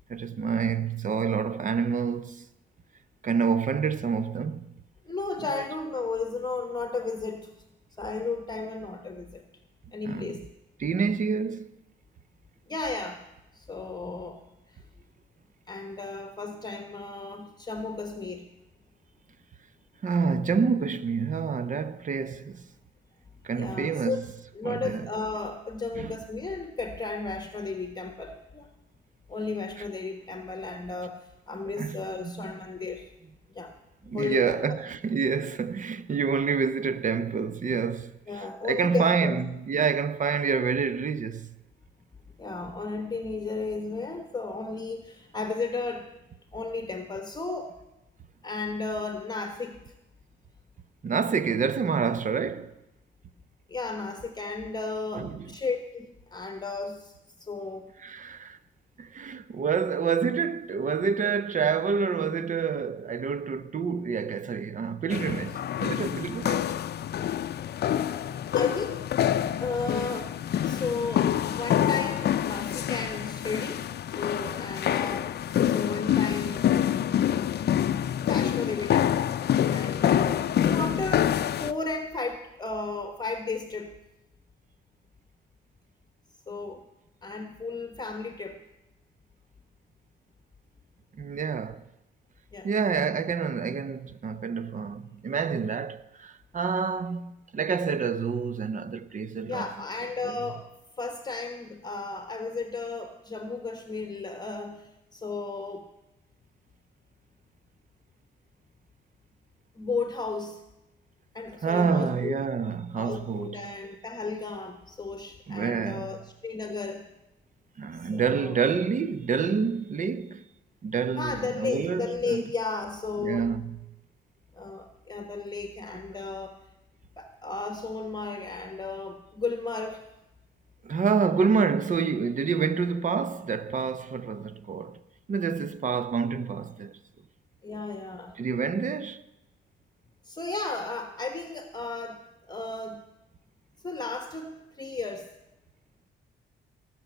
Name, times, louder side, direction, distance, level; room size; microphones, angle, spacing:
voice 1, 0.1-2.5 3.2-4.8 10.0-10.3 10.8-11.7 20.0-22.7 23.4-24.2 24.6-25.1 25.9-26.2 31.8-32.5 34.1-41.5 51.0-52.7 55.1-55.5 58.0-58.6 59.0-66.8 86.5-86.6 91.1-91.8 92.6-99.7 100.2-100.4 111.6-113.7 115.5-116.2 117.8-120.4 120.8-122.5 123.2-123.6 130.8-135.0 135.3-136.9 138.4-139.2, right 6 dB, 40° right, 0.8 m, -28 dB
voice 2, 5.1-7.6 8.0-9.4 9.9-10.4 12.7-13.2 13.5-14.4 14.7-14.8 15.7-18.5 23.6-24.2 24.5-28.7 29.3-33.1 33.5-33.7 34.1-34.6 38.3-39.4 42.4-46.1 46.5-47.7 48.4-49.9 53.7-57.9 67.8-67.9 68.5-69.0 69.6-70.3 70.7-73.9 74.2-75.4 75.6-76.7 78.3-79.4 79.7-83.9 86.5-86.8 87.2-88.6 92.5-92.7 99.5-100.7 101.0-105.9 109.8-110.6 111.3-112.4 112.9-117.1 118.1-118.6 121.2-123.5 124.5-126.5 127.2-130.1 137.6-138.4 140.2-143.1 143.8-145.3, left 3 dB, 20° left, 1.1 m, -34 dB
sound 1, 65.1-81.7, left 10 dB, 55° left, 0.6 m, -26 dB
18.5 x 6.2 x 8.1 m
cardioid pair, 90°, 20 cm